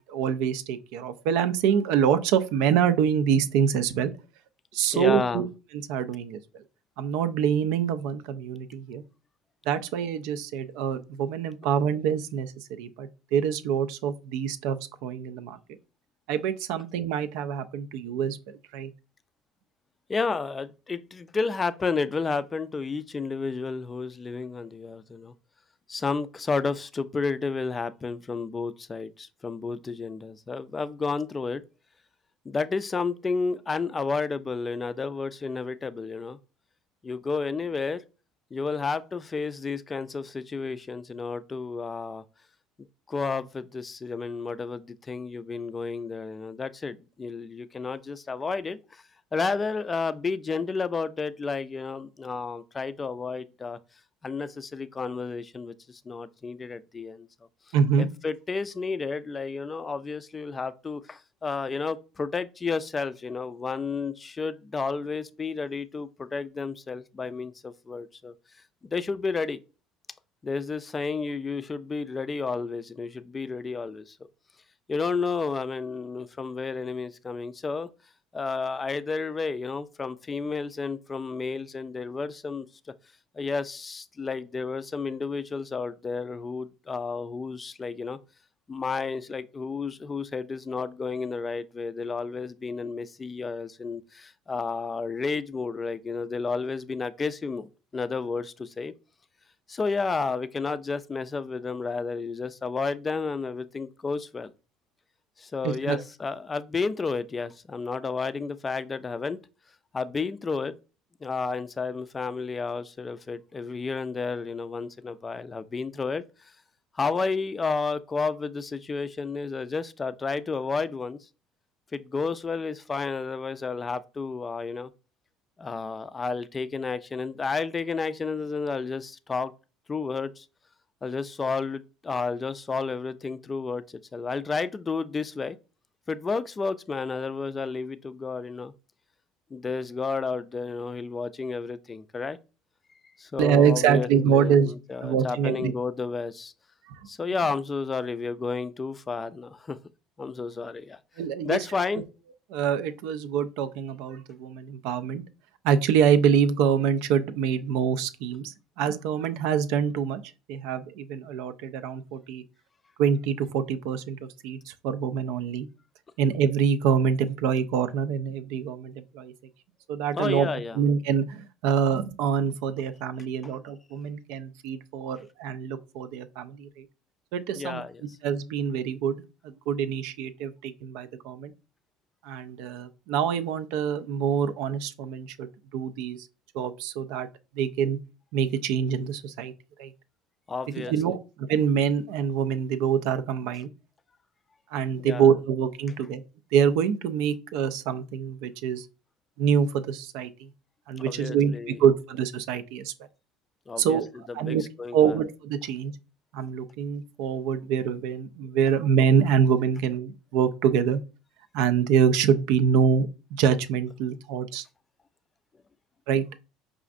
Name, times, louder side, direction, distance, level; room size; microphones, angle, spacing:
voice 1, 0.1-4.1 4.7-5.5 5.9-6.4 7.0-9.0 9.7-15.6 16.3-18.9 57.7-58.1 105.6-106.0 143.4-144.7 145.0-145.7 146.9-147.0 151.2-151.7 152.5-155.2 155.6-160.2 160.5-162.4 163.0-165.7 166.2-169.3 169.9-170.5 170.8-176.8 177.3-181.5 182.2-186.2 186.5-187.3 187.6-188.0 188.3-189.5 189.8-189.9 190.9-193.7 194.7-196.2 196.5-198.9 199.4-200.5 200.9-202.9 203.8-204.1 204.3-204.6 204.9-205.9 206.3-211.0 211.5-214.6 216.1-216.3, right 7 dB, 75° right, 0.3 m, -25 dB
voice 2, 4.9-5.4 20.1-25.3 25.9-31.6 32.5-36.4 37.0-38.0 38.5-42.2 43.1-49.0 49.3-53.8 54.2-57.3 58.2-68.3 68.9-69.6 70.4-74.2 74.9-77.9 78.3-82.7 83.3-88.2 88.7-98.9 99.7-104.5 105.4-109.4 109.9-110.7 111.2-116.5 116.9-121.3 121.9-124.9 125.6-129.5 129.9-130.5 131.0-135.6 136.1-138.7 139.5-142.4 143.2-146.5 147.1-149.8 150.2-151.0 151.4-152.0 170.2-170.8 173.4-173.5 177.5-178.2 190.5-190.9 195.0-195.3 201.0-201.8 203.7-204.0 204.3-205.2, left 4 dB, 25° left, 0.3 m, -31 dB
4.9 x 2.4 x 2.4 m
supercardioid pair, 85°, 0 cm